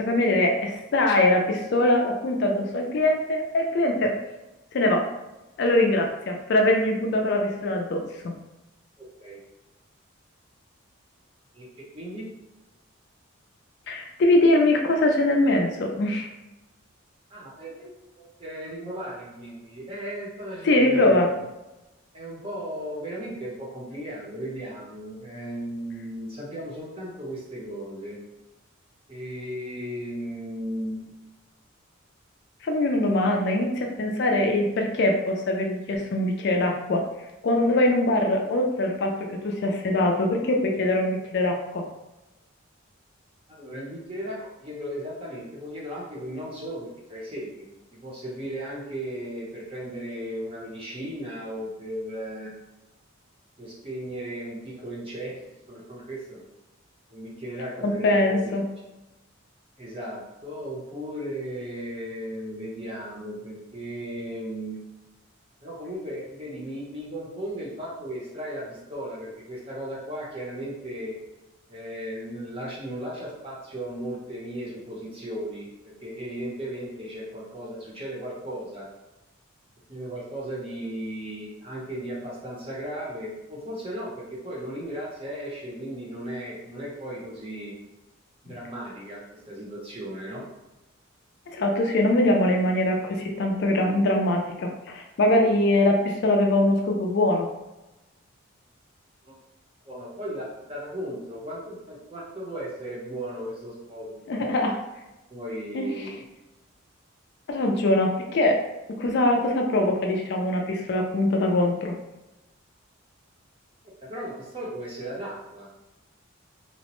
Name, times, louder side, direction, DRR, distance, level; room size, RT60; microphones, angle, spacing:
voice 1, 0.0-4.1 4.7-5.0 5.6-8.3 13.9-16.3 20.6-21.3 32.6-37.0 37.4-39.1 39.4-41.8 57.8-58.6 91.5-97.5 104.3-104.8 105.7-105.9 107.5-108.6 109.0-111.9, left 1 dB, 50° left, 2 dB, 0.3 m, -22 dB
voice 2, 9.0-9.4 11.5-12.3 17.3-21.4 22.1-28.2 29.1-31.1 33.1-33.4 43.5-52.5 53.6-56.4 57.1-58.5 59.8-64.8 65.6-71.2 71.7-78.9 79.9-87.7 88.4-90.4 99.3-99.4 99.9-104.2 105.3-106.2 113.8-115.7, equal, 25° right, -5 dB, 0.7 m, -36 dB
2.9 x 2.1 x 2.9 m, 1.0 s
head